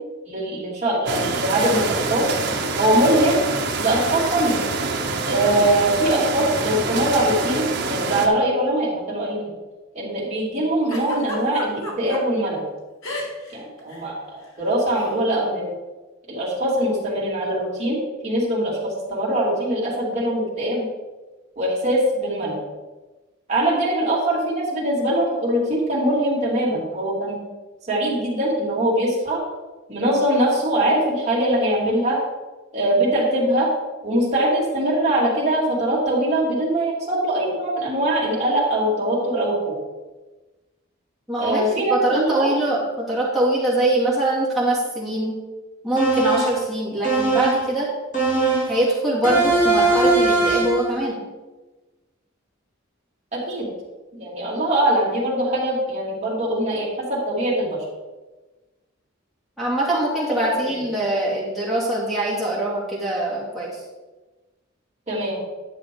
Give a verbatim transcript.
للإنشاء لعدد من الأشخاص هو ملهم لأشخاص ثانية. في أشخاص مستمرة روتين على رأي العلماء كانوا قايلين إن بيجيلهم نوع من أنواع الاكتئاب والملل. يعني هم دراسة عملوها لقوا إن الأشخاص المستمرين على الروتين في نسبة من الأشخاص استمروا على الروتين للأسف جالهم اكتئاب وإحساس بالملل. على الجانب الآخر في ناس بالنسبة لهم الروتين كان ملهم تماما، هو كان سعيد جدا إن هو بيصحى منظم نفسه عارف الحاجة اللي هيعملها بترتيبها ومستعد يستمر على كده فترات طويلة بدون ما يحصل له أي نوع من أنواع القلق أو التوتر أو الخوف. ما هو آه، في ناس فترات طويلة فترات طويلة زي مثلا خمس سنين ممكن عشر سنين، لكن بعد كده هيدخل برضه في مرحلة الاكتئاب هو كمان. أكيد يعني الله أعلم، دي برضه حاجة يعني برضه قلنا إيه حسب طبيعة البشر. عامة ممكن تبعتيلي ال- الدراسة دي، عايزة أقراها كده كويس. تمام.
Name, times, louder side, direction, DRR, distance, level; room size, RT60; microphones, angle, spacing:
voice 1, 0.3-2.4 2.8-3.4 3.8-4.6 5.3-9.5 9.9-12.6 13.5-15.7 16.3-20.8 21.6-22.6 23.5-27.4 27.9-29.4 29.9-32.2 32.7-33.7 34.0-39.8 41.4-42.5 53.3-53.7 54.1-57.8 60.5-60.7 65.1-65.4, right 1 dB, 35° right, -5 dB, 2.9 m, -22 dB
sound 1, 1.1-8.3, right 3 dB, 55° right, 1.0 m, -26 dB
Giggle, 10.9-12.2 13.0-13.5 13.8-14.0 15.0-15.2, left 2 dB, 85° left, 2.5 m, -31 dB
voice 2, 41.3-45.4 45.8-47.9 48.6-51.2 59.6-63.7, right 1 dB, ahead, -8 dB, 2.6 m, -23 dB
sound 2, 46.0-46.6 47.0-47.7 48.1-48.8 49.2-50.9, right 3 dB, 40° left, 2.7 m, -20 dB
11.0 x 6.7 x 3.9 m, 1.2 s
head